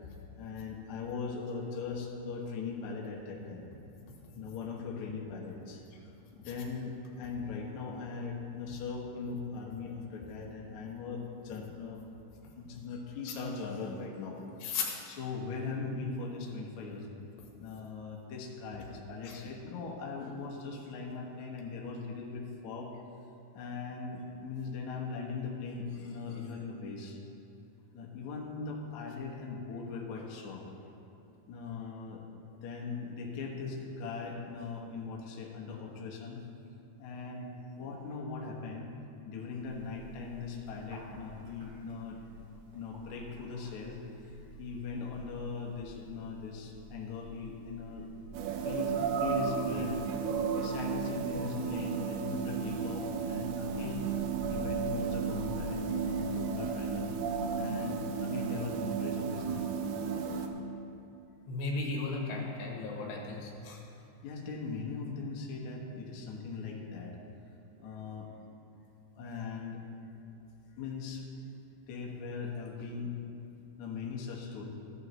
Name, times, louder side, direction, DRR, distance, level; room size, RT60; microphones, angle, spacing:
voice 1, 0.4-3.7 4.3-12.0 12.6-14.4 15.1-17.1 17.6-22.9 23.5-27.2 27.9-30.6 31.5-32.2 32.6-36.4 37.0-38.9 39.3-42.2 42.5-44.0 44.6-48.1 48.5-50.0 50.6-54.1 54.5-57.1 57.6-59.7 64.2-67.2 67.8-68.3 69.1-69.8 70.8-71.3 71.9-73.2 73.8-74.6, left 4 dB, 65° left, -2 dB, 1.9 m, -40 dB
voice 2, 14.6-15.0 19.3-19.4 61.5-63.8, left 3 dB, 85° left, -1 dB, 3.5 m, -35 dB
Bird, 39.6-57.6, equal, 50° right, 1.7 m, -49 dB
sound 1, 48.3-60.5, right 6 dB, 80° right, 2.5 m, -33 dB
14.5 x 11.0 x 3.1 m, 2.8 s
omnidirectional pair, 5.0 m